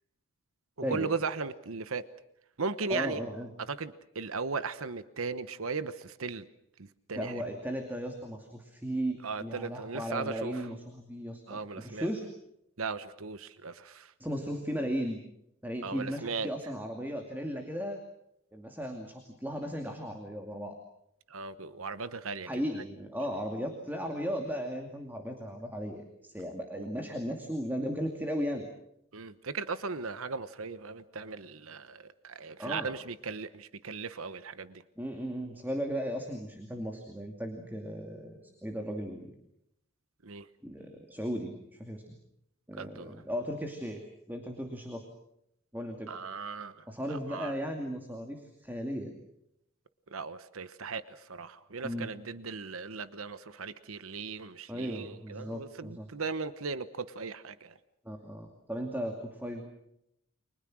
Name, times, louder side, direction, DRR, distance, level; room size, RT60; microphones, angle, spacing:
voice 1, 0.9-2.0 2.6-3.2 3.6-6.5 6.8-7.4 9.2-10.7 11.5-12.1 12.8-14.1 15.8-16.5 21.3-22.6 26.8-26.9 29.1-34.8 40.2-40.5 40.8-40.9 42.8-43.2 46.1-47.6 50.1-57.8, right 4 dB, 80° right, 13 dB, 1.1 m, -37 dB
voice 2, 2.9-3.5 7.2-12.3 14.2-15.3 15.6-18.0 18.5-20.7 22.5-28.7 32.6-32.9 35.0-39.3 40.6-42.2 42.7-44.0 44.3-45.0 45.7-46.1 46.9-49.1 51.8-52.1 54.7-56.1 58.0-59.7, equal, 10° right, 3 dB, 2.4 m, -36 dB
30.0 x 25.0 x 6.3 m, 0.79 s
head